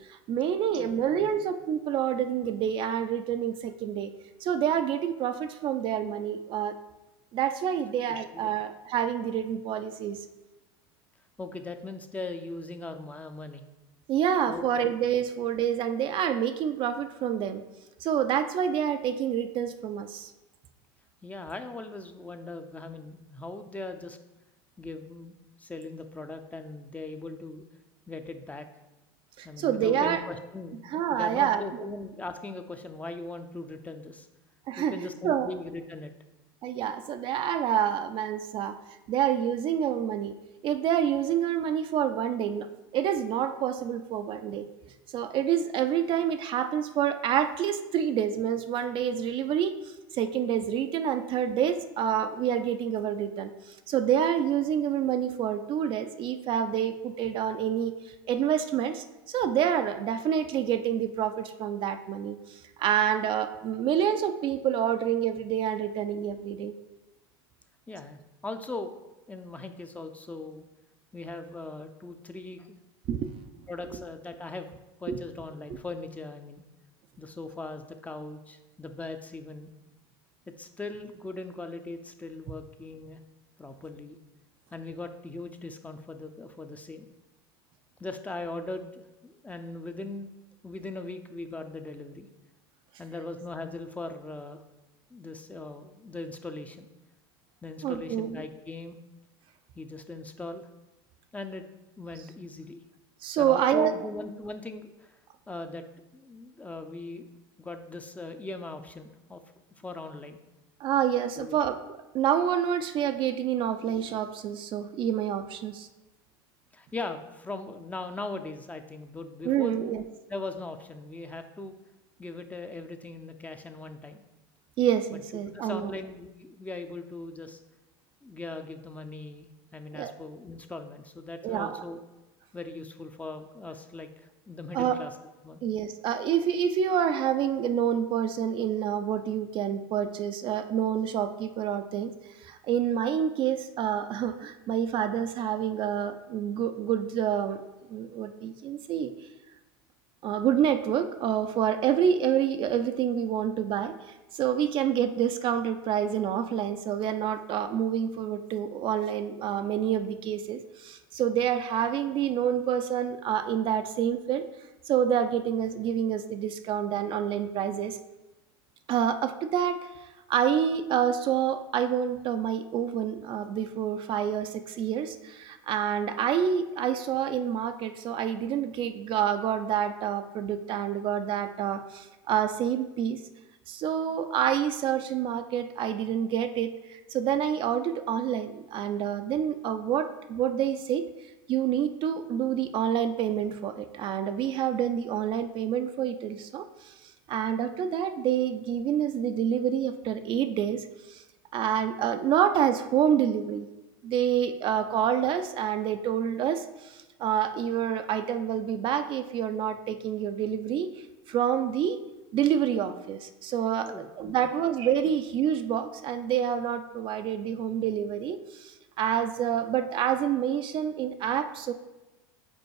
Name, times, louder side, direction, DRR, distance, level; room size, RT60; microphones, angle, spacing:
voice 1, 0.1-4.1 4.4-6.8 7.3-10.2 14.1-17.6 18.0-20.3 29.4-30.2 30.9-31.9 34.7-35.5 36.6-38.8 39.1-40.3 40.6-42.7 42.9-44.7 45.1-57.9 58.3-66.7 73.1-73.3 75.1-75.2 97.8-98.4 103.2-103.9 110.8-111.8 112.1-115.9 119.4-120.0 124.8-125.9 129.9-130.1 131.4-131.8 134.7-135.0 135.6-142.1 142.4-147.6 147.9-149.1 150.2-164.4 164.9-168.0 168.9-183.2 183.7-191.0 191.5-201.2 201.5-203.7 204.0-212.0 212.3-221.7, right 9 dB, 45° right, 8 dB, 0.4 m, -28 dB
voice 2, 0.7-1.4 8.1-8.5 11.4-13.6 14.5-14.7 21.2-24.2 24.8-27.6 28.1-28.7 29.4-30.8 31.1-34.3 34.8-36.1 67.9-68.9 69.3-70.7 71.1-72.8 73.1-73.2 73.7-74.7 75.0-76.6 77.2-79.7 80.6-83.2 83.6-84.2 84.7-87.1 88.0-90.3 90.6-92.3 93.0-94.6 95.1-96.9 97.6-99.0 99.8-100.7 101.3-101.7 102.0-102.8 103.4-105.2 105.5-105.8 106.1-107.3 107.6-109.4 109.8-110.4 111.4-111.6 116.7-119.8 120.3-121.7 122.2-124.2 125.1-125.2 125.5-127.6 128.2-132.0 132.5-135.1 135.4-135.6 213.9-214.5 215.0-215.1, left 2 dB, 10° left, 7 dB, 0.5 m, -39 dB
5.3 x 4.1 x 4.7 m, 1.0 s
hypercardioid pair, 95°, 12 cm